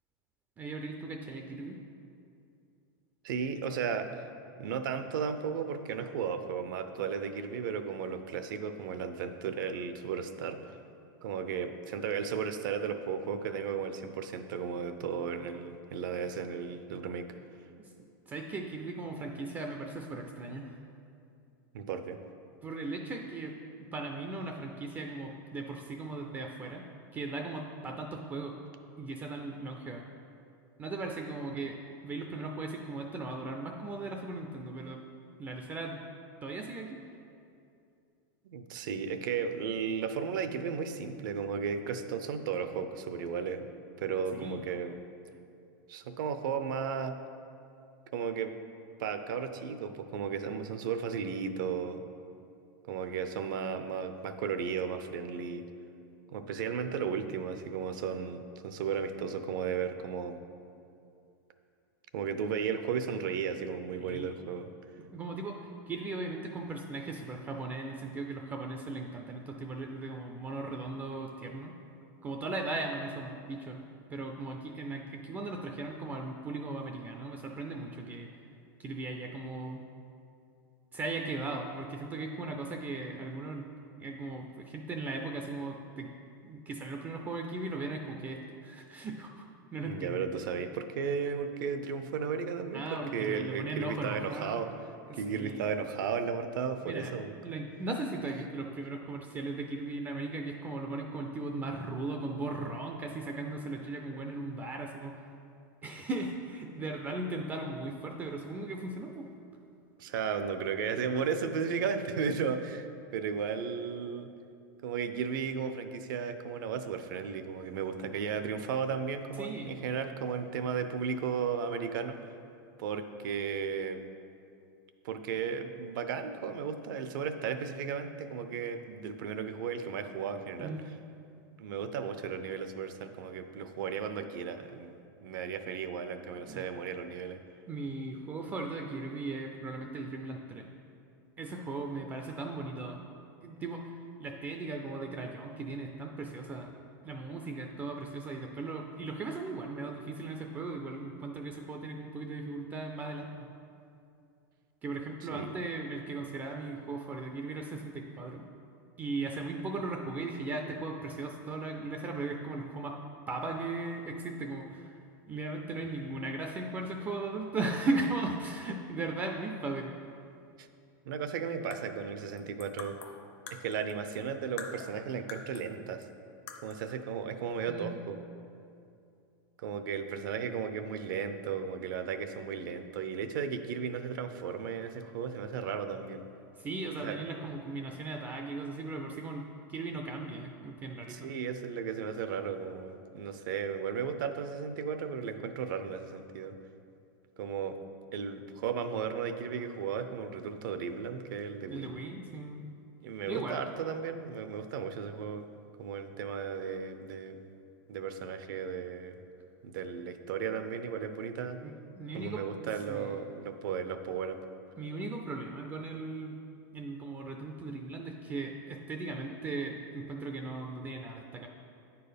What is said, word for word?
Ahí abril, ¿tú cachai, Kirby? Sí, o sea, no tanto tampoco porque no he jugado juegos más actuales de Kirby, pero como los clásicos como el Adventure, el Superstar, como que siento que el Superstar es de los pocos juegos que tengo como el cien por ciento como de todo en el, en la D S, en el, el remake. ¿Sabes que Kirby como franquicia me parece súper extraña? ¿Por qué? Por el hecho de que para mí no es una franquicia como de por sí, como desde afuera, que da como para tantos juegos y que sea tan longeva. ¿No te parece como que veis los primeros juegos y decís como esto no va a durar más como de la Super Nintendo, pero la tercera todavía sigue aquí? Sí, es que la fórmula de Kirby es muy simple, como que casi to- son todos los juegos súper iguales, pero como Sí. que son como juegos más, como que para cabros chicos, pues como que son son súper facilitos, como que son más, más, más coloridos, más friendly, como especialmente lo último, así como son son súper amistosos como de ver, como, como que tú veías el juego y sonreías, así como muy bonito el Y juego. como tipo, Kirby obviamente es como un personaje súper japonés, en el sentido que a los japoneses les encantan estos tipos de de como monos redondos tiernos. Como toda la edad aman esos bichos. Pero como aquí, en, aquí cuando los trajeron como al público americano, me sorprende mucho que Kirby haya como se haya quedado, porque siento que es como una cosa que algunos, eh, como gente en la época así como de- que salieron los primeros juegos de Kirby lo vieron como que esto. No lo Ya, pero entiendo. tú sabéis por qué, por qué triunfó en América también, Ah, porque porque le, el, le el ponían Kirby ojos estaba enojados. enojado, que Kirby estaba Sí. enojado en la portada, por eso. Mira, lo- no sé si tú has visto los primeros comerciales de Kirby en América, que es como lo ponen con el tipo más rudo, con voz ronca, así sacándose la chulla con bueno en un bar, así como. De verdad lo intentaron muy fuerte, pero supongo que funcionó, po. O sea, no creo que haya sido por eso específicamente, pero, pero igual, como que Kirby como franquicia es como una base super friendly, como que me gusta que haya triunfado también como en, en Sí, general, como en tema de público americano, porque, porque bacán, el juego me gusta, el Superstar específicamente, como que del primero que jugué, el que más he jugado en general. mm, Me gusta mucho los niveles Superstar, como que lo jugaría cuando quiera, me daría feliz igual, aunque me lo sé de mira, memoria los niveles. mi juego favorito de Kirby es probablemente el Dreamland tres. Ese juego me parece tan bonito. Tipo, la estética como de crayón que tiene es tan preciosa. La música es toda preciosa y después lo, y los jefes son igual, medio difíciles en ese juego. Igual encuentro que ese juego tiene como un poquito de dificultad más adelante. Que por ejemplo, antes Sí. el que consideraba mi juego favorito de Kirby era el sesenta y cuatro. Y cuatro. Y hace muy poco lo rejugué y dije, ya, este juego es precioso, toda la gracia, pero es como el juego más papa que existe. Como, literalmente no hay ninguna gracia en jugar ese juego de adulto. Como, de verdad es muy fácil. Una cosa que me pasa con el sesenta y cuatro es que las animaciones de los personajes las encuentro lentas. Como se hace como, es como medio tosco. Mm. Como que el personaje como que es muy lento, como que los ataques son muy lentos. Y el hecho de que Kirby no se transforme en ese juego se me hace raro también. Sí, o O sea, sea, tenerlas como combinaciones de ataque y cosas así, pero de por sí con Kirby no cambia. Es bien rarito. sí, eso es lo que se me hace raro. Como, no sé, igual me gusta harto el sesenta y cuatro, pero lo encuentro raro en ese sentido. Como el juego más moderno de Kirby que he jugado es como el Return to Dreamland, que es el de El de Wii. Wii, sí. Y me gusta Igual. harto también, me, me gusta mucho ese juego, como el tema de, de, de personaje, de, de la historia también, igual es bonita, Mi, mi como me único, gustan los, sí, los poderes, los power-up. mi único problema con el, en como Return to Dreamland es que estéticamente encuentro que no, no tiene nada destacado.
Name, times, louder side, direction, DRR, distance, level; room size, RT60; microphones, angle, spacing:
voice 1, 0.6-1.8 17.8-17.9 18.3-20.7 22.6-23.5 23.9-28.5 29.0-30.0 30.8-31.8 32.0-35.0 35.4-36.0 36.4-37.0 44.3-44.6 64.0-64.3 65.1-71.7 72.2-78.3 78.8-79.8 80.9-83.7 84.0-86.1 86.4-89.5 89.7-90.2 92.7-94.6 95.1-95.6 96.8-97.1 97.4-105.2 105.8-109.3 119.4-119.7 130.6-130.9 136.5-136.7 137.7-140.7 141.4-143.0 143.4-143.9 144.2-146.7 147.0-153.5 154.8-158.4 159.0-163.0 163.3-164.9 165.3-169.9 177.7-178.0 186.6-191.3 201.7-202.7 203.3-203.6 211.6-213.1 214.8-216.4 216.7-221.5, right 3 dB, 15° right, 2 dB, 0.4 m, -37 dB
voice 2, 3.2-4.3 4.6-10.8 11.2-17.3 21.7-22.2 38.5-43.7 44.0-45.0 45.9-47.2 48.1-48.5 49.0-52.0 52.9-55.7 56.3-60.4 62.1-64.7 89.9-94.7 95.1-97.4 110.0-114.3 114.8-122.3 122.8-124.0 125.0-130.9 131.6-134.9 135.2-137.4 155.3-155.5 170.6-170.7 171.0-173.0 173.5-176.1 176.6-178.2 179.6-186.2 187.0-187.2 191.1-196.5 197.4-197.8 198.1-201.9 203.0-205.5 205.8-207.4 207.9-209.2 209.6-211.6 212.1-214.4, right 6 dB, 65° right, 9 dB, 0.6 m, -35 dB
sound 1, 171.5-174.3 174.6-175.7 176.0-176.1 176.5-176.9, left 6 dB, 45° left, 0.7 m, -46 dB
9.3 x 4.6 x 5.1 m, 2.6 s
supercardioid pair, 155°, 12 cm